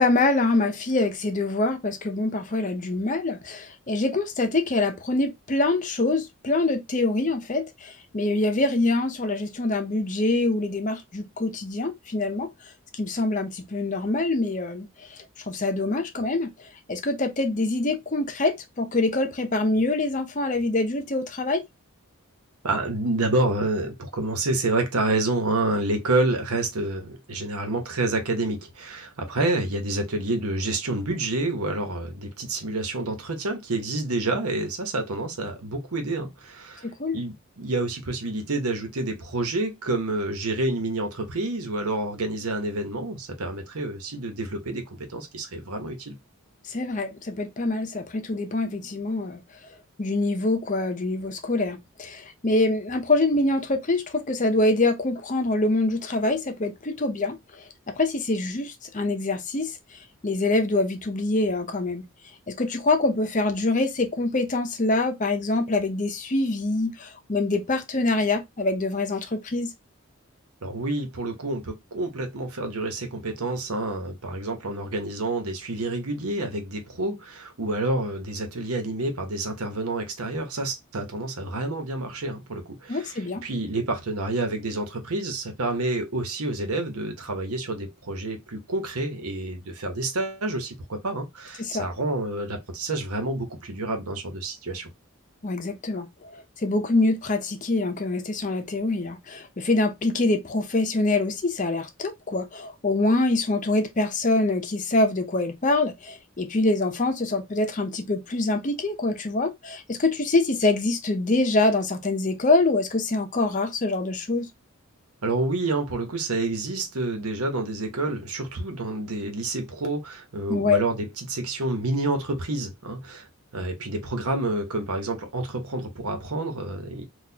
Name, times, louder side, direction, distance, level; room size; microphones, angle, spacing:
voice 1, 0.0-12.5 13.0-14.9 15.5-16.5 16.9-21.6 36.8-37.2 46.7-49.4 50.0-57.4 58.0-59.7 60.2-62.1 62.5-69.7 82.9-83.4 91.6-91.9 95.4-114.5 120.5-120.8, left 2 dB, 35° left, 0.6 m, -25 dB
voice 2, 22.6-36.9 37.1-46.1 70.6-94.9 115.2-123.3 123.5-127.1, right 2 dB, 90° right, 1.0 m, -28 dB
4.1 x 2.4 x 2.8 m
head